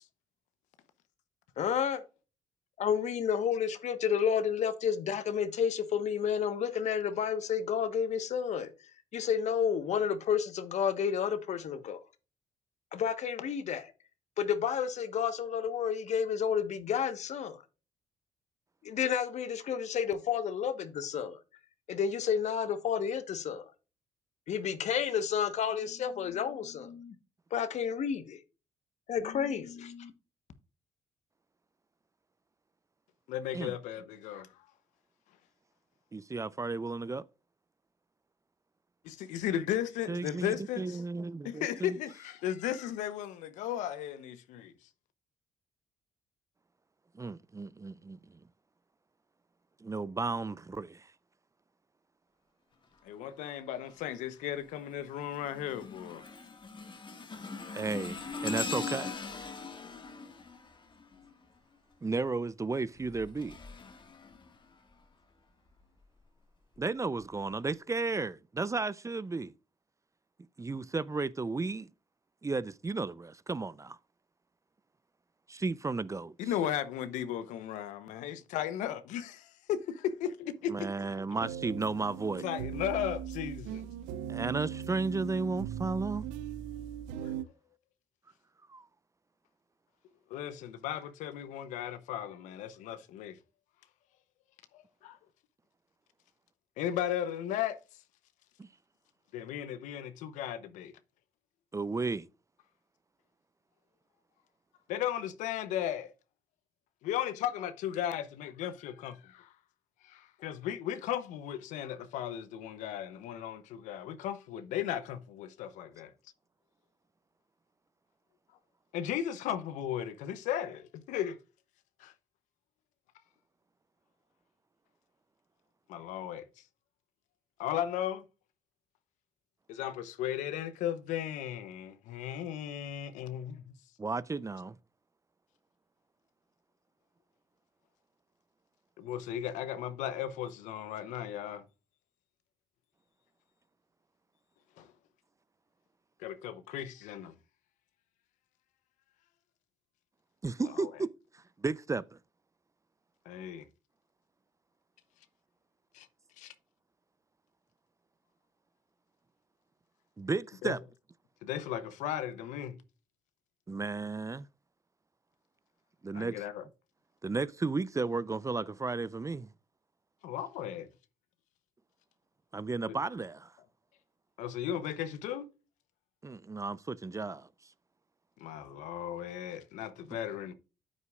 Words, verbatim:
Huh? I'm reading the Holy Scripture. The Lord has left this documentation for me, man. I'm looking at it. The Bible say God gave his son. You say, no, one of the persons of God gave the other person of God. But I can't read that. But the Bible say God so loved the world, he gave his only begotten son. Then I read the scripture say the Father loveth the Son. And then you say, nah, the Father is the Son. He became the Son, called himself his own son. But I can't read it. That's crazy. They make it up as they go. You see how far they're willing to go? You see, you see the distance? The distance? The distance they're willing to go out here in these streets. Mm, mm, mm, mm, mm. No boundary. Hey, one thing about them Saints, they scared to come in this room right here, boy. Hey, and that's okay. Narrow is the way, few there be. They know what's going on. They scared. That's how it should be. You separate the wheat. You had this. You know the rest. Come on now. Sheep from the goats. You know what happened when Debo come around, man. He's tighten up. Man, my sheep know my voice. Tighten up, Jesus. And a stranger they won't follow. Listen, the Bible tell me one God and Father, man. That's enough for me. Anybody other than that, then we in the, we in the two God debate. Oh, we. They don't understand that we only talking about two guys to make them feel comfortable. Because we, we're comfortable with saying that the Father is the one God and the one and only true God. We're comfortable with They're not comfortable with stuff like that. And Jesus is comfortable with it because he said it. My Lord. All I know is I'm persuaded and convinced. Watch it now. Boy, so you got, I got my black Air Forces on right now, y'all. Got a couple creases in them. Oh, big stepper. Hey. Big step. Today feel like a Friday to me. Man. The I next the next two weeks at work gonna feel like a Friday for me. Oh, Lord. I'm getting up out of there. Oh, so you on vacation too? Mm, no, I'm switching jobs. My Lord. Not the veteran.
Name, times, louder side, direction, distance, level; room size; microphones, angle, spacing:
voice 1, 1.6-2.0 2.8-8.7 9.1-12.0 12.9-13.9 14.4-17.6 18.8-21.4 21.9-23.6 24.5-27.2 27.5-28.4 29.1-30.1, left 7 dB, 65° left, 1.3 m, -31 dB
voice 2, 33.3-34.5 39.0-41.0 41.4-44.7 53.0-56.2 76.4-80.7 82.4-83.9 87.2-87.3 90.3-93.4 94.7-95.2 96.8-97.8 99.3-100.9 104.9-106.1 107.0-109.5 110.0-116.1 118.9-121.4 122.0-122.1 125.9-126.4 127.6-128.2 129.7-133.7 139.0-141.6 144.8-144.9 146.2-147.3 150.8-150.9 153.3-153.6 155.9-156.1 156.4-156.5 160.6-160.7 161.4-162.8 166.1-166.6 170.2-170.9 174.4-175.5 178.4-180.5, left 10 dB, 80° left, 0.9 m, -36 dB
voice 3, 36.1-37.2 40.1-42.0 47.1-48.4 49.8-51.1 57.7-59.1 62.0-63.6 66.8-69.5 70.6-71.9 72.4-74.0 75.5-76.5 80.7-82.4 84.3-86.3 88.7-88.9 98.6-98.7 101.7-102.3 134.0-134.8 150.4-151.1 151.3-152.2 160.2-160.8 163.7-164.5 166.0-166.4 167.2-169.5 172.5-173.5 176.2-177.7, right 3 dB, 25° right, 0.6 m, -34 dB
sound 1, 53.9-54.3 54.8-61.6 62.8-65.0 65.7-65.9 66.8-66.9, left 4 dB, 40° left, 1.9 m, -41 dB
sound 2, 81.4-87.4, right 9 dB, 85° right, 0.7 m, -39 dB
9.5 x 8.1 x 2.4 m
hypercardioid pair, 50°, 13 cm